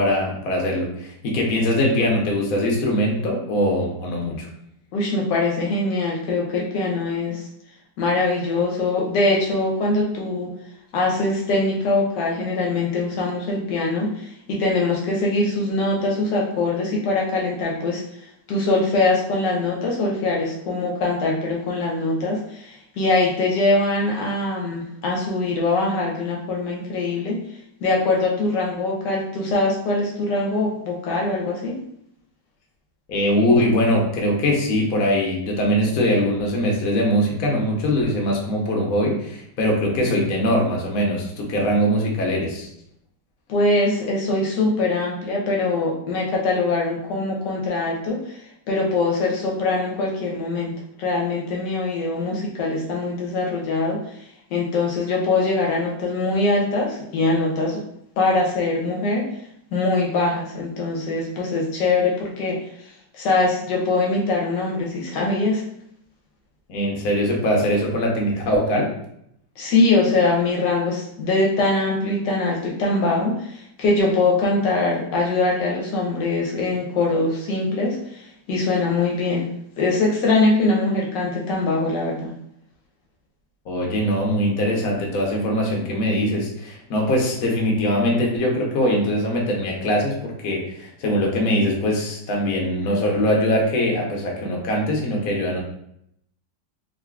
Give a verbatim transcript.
para, para hacerlo. ¿Y qué piensas del piano? ¿Te gusta ese instrumento o, o no mucho? Uy, me parece genial, creo que el piano es maravilloso. De hecho, cuando tú haces técnica vocal, generalmente usamos el piano y tenemos que seguir sus notas, sus acordes y para calentar, pues tú solfeas con las notas, solfear es como cantar pero con las notas y ahí te llevan a, a subir o a bajar de una forma increíble, de acuerdo a tu rango vocal. ¿Tú sabes cuál es tu rango vocal o algo así? Eh, uy, bueno, creo que sí, por ahí. Yo también estudié algunos semestres de música, no muchos, lo hice más como por un hobby, pero creo que soy tenor, más o menos. ¿Tú qué rango musical eres? Pues eh, soy súper amplia, pero me catalogaron como contralto, pero puedo ser soprano en cualquier momento. Realmente mi oído musical está muy desarrollado, entonces yo puedo llegar a notas muy altas y a notas para ser mujer muy bajas. Entonces, pues es chévere porque, sabes, yo puedo imitar un hombre, si sabías. ¿En serio se puede hacer eso con la técnica vocal? Sí, o sea, mi rango es de tan amplio y tan alto y tan bajo que yo puedo cantar, ayudarle a los hombres en coros simples y suena muy bien. Es extraño que una mujer cante tan bajo, la verdad. Oye, no, muy interesante toda esa información que me dices. No, pues definitivamente yo creo que voy entonces a meterme a clases porque según lo que me dices, pues también no solo ayuda a que, a, pues, a que uno cante, sino que ayuda a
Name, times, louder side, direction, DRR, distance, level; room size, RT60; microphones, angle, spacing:
voice 1, 0.0-4.5 33.1-42.7 66.7-68.9 83.6-95.6, equal, 60° left, -1 dB, 1.1 m, -22 dB
voice 2, 4.9-7.5 8.0-10.5 10.9-27.4 27.8-31.8 43.5-50.7 51.0-54.2 54.5-57.8 58.2-59.3 59.7-65.6 69.6-79.5 79.8-82.3, left 2 dB, 80° left, -2 dB, 1.3 m, -22 dB
3.7 x 2.9 x 2.3 m, 0.74 s
omnidirectional pair, 1.9 m